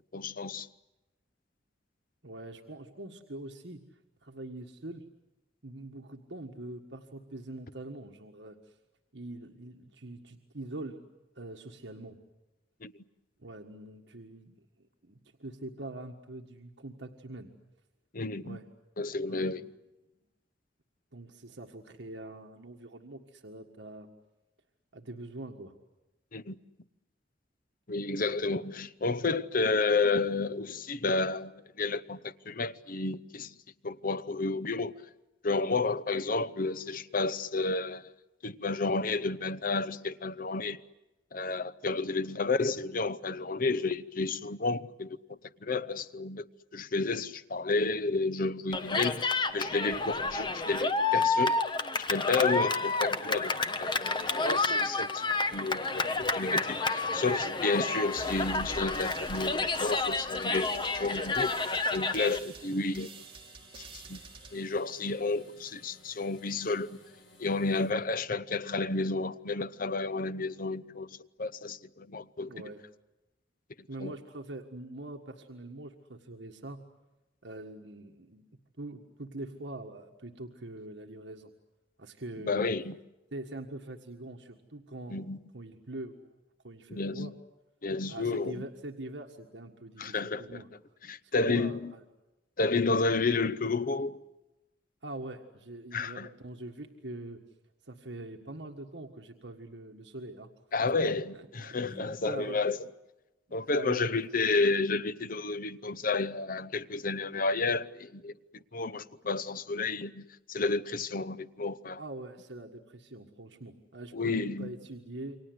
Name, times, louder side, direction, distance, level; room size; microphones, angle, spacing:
voice 1, 0.1-0.7 12.8-12.9 18.1-18.6 19.0-19.6 26.3-26.6 27.9-31.5 31.8-33.6 33.8-34.9 35.4-38.0 38.4-40.8 41.3-45.2 45.6-46.5 46.7-51.5 52.1-54.2 54.4-55.2 55.5-61.6 61.9-63.1 63.9-64.2 64.5-67.0 67.4-72.5 74.0-74.2 82.4-82.9 85.1-85.4 86.9-87.3 87.8-88.6 90.0-90.6 91.1-91.9 92.6-94.2 95.9-96.3 100.7-102.8 103.5-108.3 108.7-112.0 114.1-114.7, left 3 dB, 50° left, 0.9 m, -31 dB
voice 2, 2.2-3.8 4.2-5.0 5.6-8.7 9.1-11.0 11.3-12.2 13.4-14.5 15.0-17.5 18.4-18.7 19.2-19.6 21.1-24.1 24.9-25.7 72.4-72.8 73.9-76.8 77.4-78.4 78.8-81.5 82.0-82.7 83.3-86.2 86.6-87.3 88.1-90.7 91.2-92.0 95.0-97.4 97.8-100.5 101.0-102.6 103.5-104.2 112.0-115.4, right 2 dB, 75° right, 1.7 m, -43 dB
Cheering, 48.7-62.4, left 3 dB, 25° left, 1.3 m, -30 dB
long drawn out, 52.7-67.9, left 2 dB, 80° left, 7.9 m, -58 dB
sound 1, 58.1-65.6, right 4 dB, 30° right, 2.5 m, -49 dB
29.0 x 24.5 x 8.0 m
head